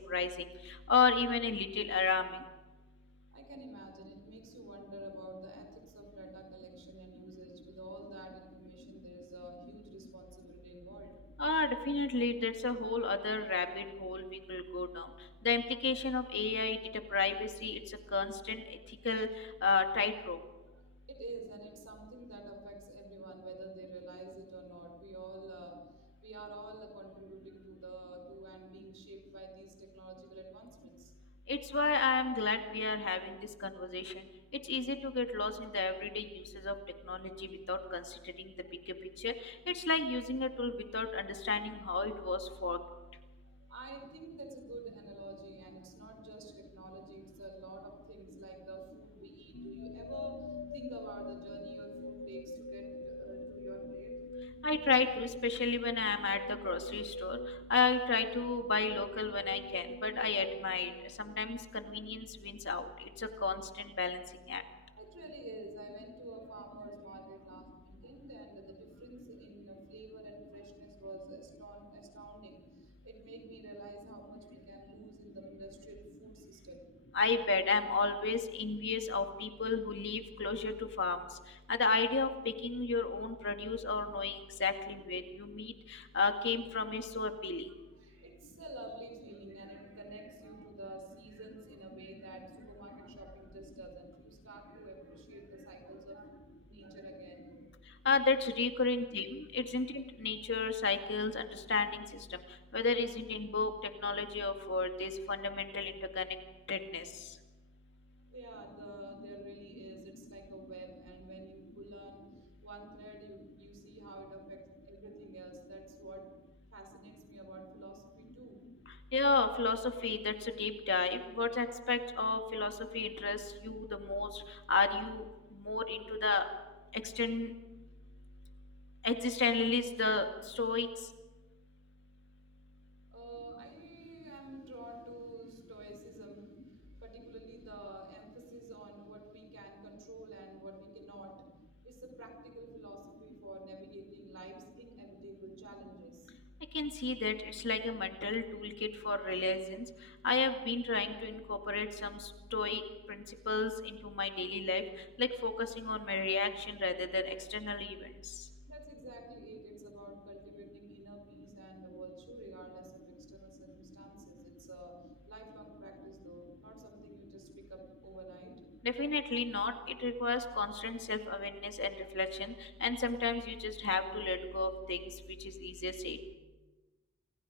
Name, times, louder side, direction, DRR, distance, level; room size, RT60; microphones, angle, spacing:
voice 1, 0.9-2.2 11.4-14.2 14.5-15.1 15.4-16.8 17.1-17.8 18.1-18.6 19.0-19.3 19.6-20.4 31.5-33.3 33.6-34.1 34.7-36.7 37.1-38.0 39.2-39.3 39.7-42.8 54.6-56.4 56.6-57.4 57.7-60.9 61.2-62.9 63.4-63.6 64.0-64.2 64.5-64.6 77.1-80.7 81.0-81.2 81.7-82.3 82.6-85.7 86.1-87.6 98.1-102.0 102.7-103.7 104.0-106.3 106.7-107.0 119.1-119.8 120.0-123.4 123.6-124.3 124.7-125.2 125.7-126.5 127.2-127.5 129.0-130.3 130.6-130.9 146.7-148.7 149.0-149.8 150.2-152.2 152.5-152.8 153.1-154.8 155.2-158.0 168.8-169.7 170.0-172.5 172.8-175.1 175.6-176.2, left 4 dB, 60° left, 6 dB, 2.2 m, -32 dB
voice 2, 3.3-11.1 18.0-18.1 19.0-19.1 20.7-31.1 43.7-54.1 64.9-76.9 87.7-96.4 96.6-97.7 108.3-112.2 112.6-114.6 114.8-116.2 116.7-118.6 133.1-136.5 137.0-141.3 141.8-146.3 158.7-164.9 165.3-168.5, right 2 dB, 80° right, 5 dB, 5.9 m, -49 dB
sound 1, 49.5-61.6, left 1 dB, 80° left, 1.5 m, -44 dB
29.5 x 27.5 x 5.2 m, 1.2 s
head